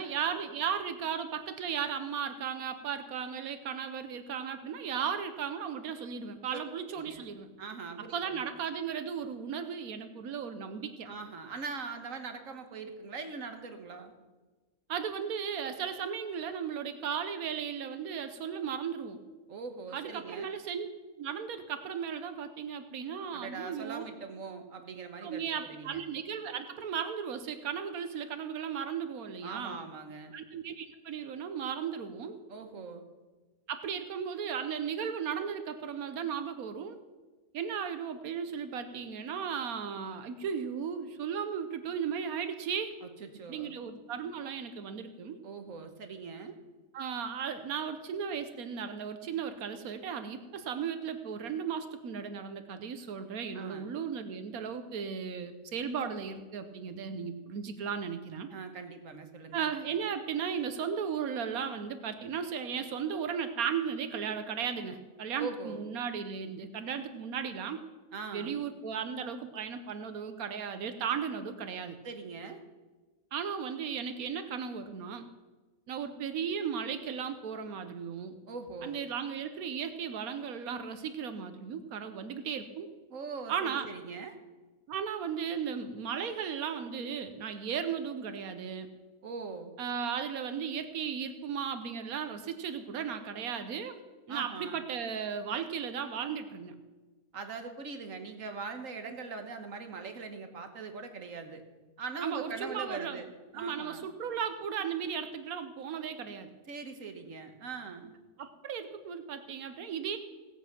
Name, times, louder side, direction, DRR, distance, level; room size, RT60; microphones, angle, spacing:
voice 1, 0.0-7.5 8.1-11.1 14.9-19.2 19.9-20.9 21.2-24.1 25.2-29.8 30.3-32.4 33.7-37.0 37.5-42.9 43.5-45.4 46.9-58.5 59.5-67.8 68.3-72.0 73.3-75.3 75.9-78.4 78.8-82.9 83.5-83.9 84.9-88.9 89.8-94.0 94.3-96.8 102.2-103.2 103.5-106.5 108.4-110.2, right 7 dB, 85° right, 9 dB, 1.3 m, -36 dB
voice 2, 7.6-8.4 11.0-14.1 19.5-20.6 23.3-26.0 29.4-30.4 32.5-33.0 43.2-43.7 45.4-46.5 53.5-53.9 58.5-59.7 65.4-65.9 68.1-68.5 72.0-72.6 78.5-79.0 83.1-84.4 89.2-89.7 94.3-94.8 97.3-101.6 102.0-103.3 103.5-104.1 106.7-108.1, right 4 dB, 70° right, 6 dB, 1.6 m, -41 dB
18.0 x 8.0 x 5.9 m, 1.3 s
omnidirectional pair, 1.5 m